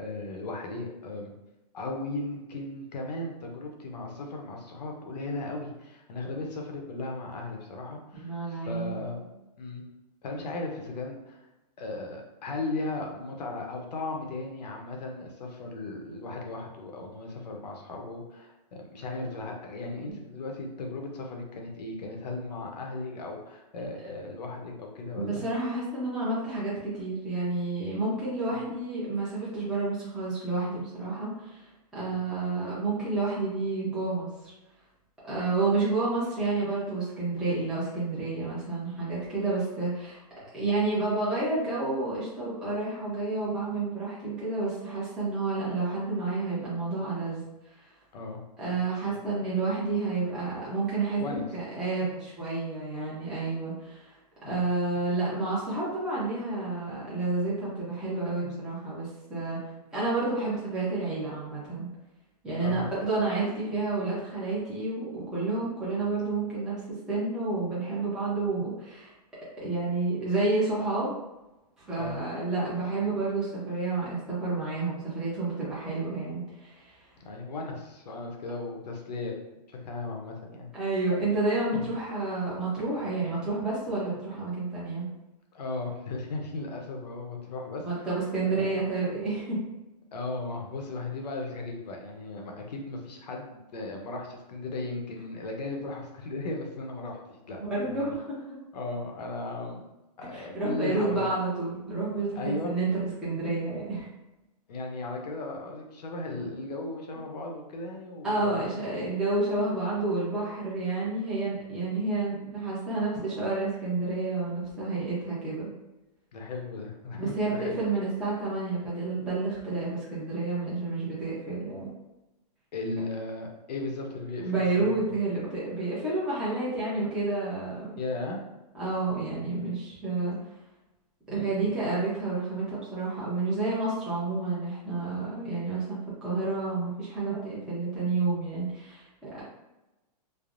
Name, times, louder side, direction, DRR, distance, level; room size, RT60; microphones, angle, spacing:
voice 1, 0.0-1.3 1.7-8.4 8.6-9.3 9.6-9.9 10.2-11.4 11.8-25.4 32.0-32.1 48.1-48.8 51.2-51.5 54.4-54.6 59.7-59.8 62.6-62.9 72.0-72.2 77.2-79.4 79.7-80.7 81.7-81.9 85.5-88.1 88.4-88.9 90.1-98.1 98.7-99.9 100.2-101.3 102.3-102.7 104.7-108.8 116.3-117.7 122.7-125.1 128.0-128.4 131.3-131.6 139.3-139.4, left 2 dB, 80° left, 1 dB, 0.8 m, -36 dB
voice 2, 8.1-8.9 25.2-31.6 31.9-34.5 35.3-40.2 40.5-47.4 48.6-54.2 54.5-59.6 59.9-61.9 62.4-66.8 67.1-69.1 69.6-71.1 71.9-77.1 80.7-85.1 87.8-89.6 97.6-98.4 100.3-104.1 108.2-115.7 117.2-121.9 124.4-127.9 128.7-130.3 131.3-139.4, right 3 dB, 5° right, -10 dB, 0.6 m, -30 dB
3.3 x 2.0 x 2.4 m, 1.0 s
hypercardioid pair, 150°, 21 cm